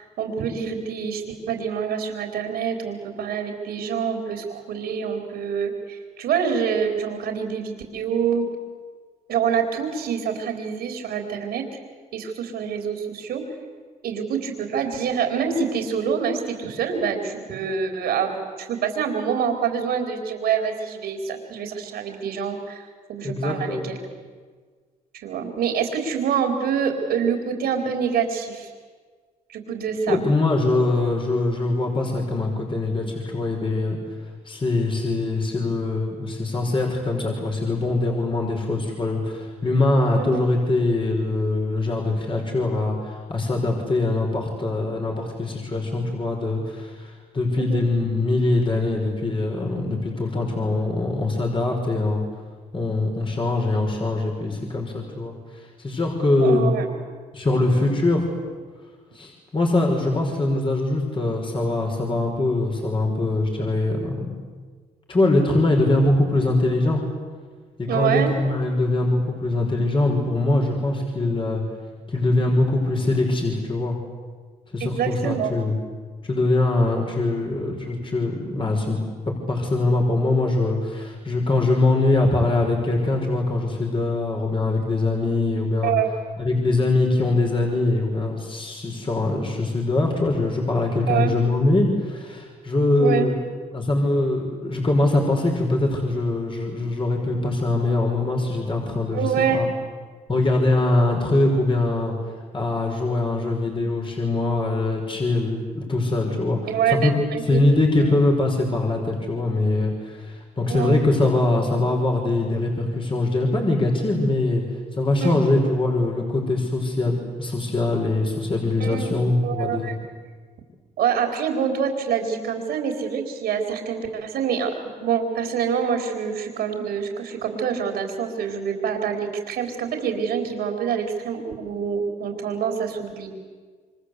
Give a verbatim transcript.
On peut lire des je sais pas, des mangas sur internet, on peut parler avec des gens, on peut scroller, on peut tu vois, je genre regarder des vidéos. Genre, on a tout qui est centralisé sur internet et surtout sur les réseaux sociaux et du coup, tu peux pas dire même si tu es solo, même si tu es tout seul, bah, tu peux av tu peux passer un bon moment. Pas besoin de dire: «Ouais, vas-y, je vais sor je vais sortir avec des gens, faut que je parle avec Exactement. quelqu'un». Tu vois? Mais est-ce que tu vois un peu, heu, le côté un peu négatif, du coup, de ça? Écoute, moi, je je je vois pas ça comme un côté négatif, tu vois? Il est, heu, c'est c'est c'est le c'est censé être comme ça, tu vois? C'est le bon déroulement des choses, tu vois? Le l'humain a toujours été le le genre de créature à à s'adapter à n'importe, à n'importe quelle situation, tu vois? De depuis des milliers d'années, depuis, heu, depuis tout le temps, tu vois? On on on s'adapte et on on on change et on change et puis c'est comme ça, tu vois? C'est sûr que Ouais. sur le futur, moi ça je pense que ça nous a juste, heu, ça va ça va un peu ça va un peu, je dirais, heu, tu vois, l'être humain, il devient beaucoup plus intelligent et quand l'être Ouais. humain, il devient beaucoup plus intelligent, pour moi, je pense qu'il, heu, qu'il devient beaucoup plus sélectif, tu vois? C'est surtout ça, tu Exactement. tu deviens tu tu tu bah, c'est pe personnellement pour moi, moi je je quand je m'ennuie à parler avec quelqu'un, tu vois, quand je suis dehors ou bien avec des amis ou bien Ouais. avec des amis qui ont des amis ou bien su sur un je suis dehors, tu vois, je je parle à quelqu'un et je Ouais. m'ennuie, je Ouais. bah, ça me je commence à penser que peut-être je je je j'aurais pu passer un meilleur moment si j'étais en train de, je sais pas, Ouais. regarder un truc ou bien à jouer à un jeu vidéo chez moi, heu, chill, tout seul, tu vois? Ouais, Ça peut d'être c'est une idée qui peut me passer par la tête, tu vois? Mais donc c'est vrai que ça va ça va avoir des des répercussions, je dirais pas négatives, mais ça va Mmh. changer, tu vois, le le côté social social et Mmh. sociabilisation, on va dire. Ouais, après, bon, toi, tu l'as dit comme ça, mais c'est vrai qu'il y a certaines personnes, mais euh, bon, personnellement, moi, je, je suis comme, de- je, je suis comme toi, genre, dans le sens, je vais pas dans l'extrême, parce qu'en fait, il y a des gens qui vont un peu dans l'extrême où ont tendance à s'oublier.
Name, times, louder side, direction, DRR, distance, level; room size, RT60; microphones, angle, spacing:
voice 1, 0.0-8.5 9.3-11.7 12.1-13.4 14.0-24.0 25.2-28.7 29.5-30.2 40.2-40.4 47.6-47.8 56.4-56.9 67.9-68.3 74.8-75.5 85.8-86.1 91.1-91.3 93.0-93.3 99.1-99.6 106.7-107.6 108.0-108.1 110.7-111.1 115.2-115.6 118.8-119.1 119.4-119.9 121.0-124.7 125.0-133.3, right 7 dB, 85° right, 3 dB, 4.1 m, -26 dB
voice 2, 23.2-23.9 30.1-34.0 34.5-52.3 52.7-56.7 57.3-58.2 59.1-64.3 65.1-67.0 67.8-71.6 72.1-74.0 74.7-75.8 76.2-79.0 79.5-85.9 86.4-93.4 93.7-99.7 100.3-102.1 102.5-107.1 107.4-114.6 114.9-119.9, left 2 dB, 35° left, 0 dB, 5.7 m, -22 dB
28.0 x 25.5 x 8.3 m, 1.5 s
cardioid pair, 80°, 16 cm